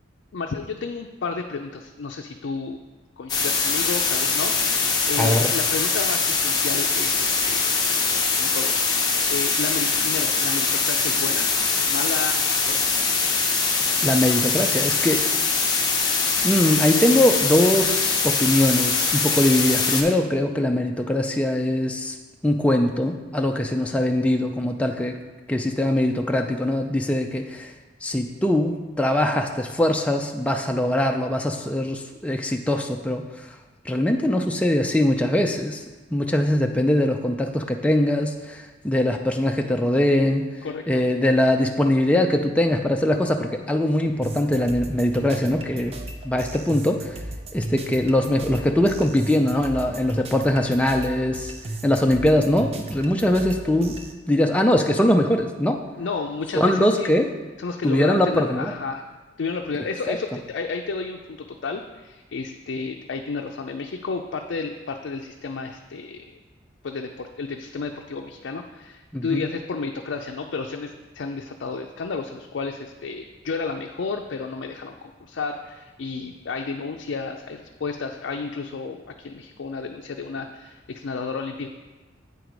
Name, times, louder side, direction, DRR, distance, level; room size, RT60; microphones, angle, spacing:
voice 1, 0.3-2.8 3.2-7.7 8.3-9.0 9.3-11.5 11.8-12.4 12.7-12.9 40.6-41.0 56.0-57.1 57.6-59.1 59.4-66.4 66.8-81.7, left 4 dB, 70° left, 3 dB, 0.4 m, -32 dB
sound 1, 3.3-20.0, left 4 dB, 20° left, 0.9 m, -22 dB
voice 2, 5.2-5.5 14.0-15.3 16.4-22.2 22.4-25.2 25.5-27.7 28.0-33.2 33.9-35.8 36.1-40.5 40.9-46.0 46.2-47.2 47.5-51.5 51.8-54.0 54.3-55.8 56.5-57.3 57.8-58.7 60.1-60.2 69.1-69.4, left 1 dB, 5° left, 3 dB, 0.3 m, -22 dB
sound 2, 44.2-54.1, right 2 dB, 35° right, 0.6 m, -36 dB
8.2 x 4.7 x 5.1 m, 1.3 s
head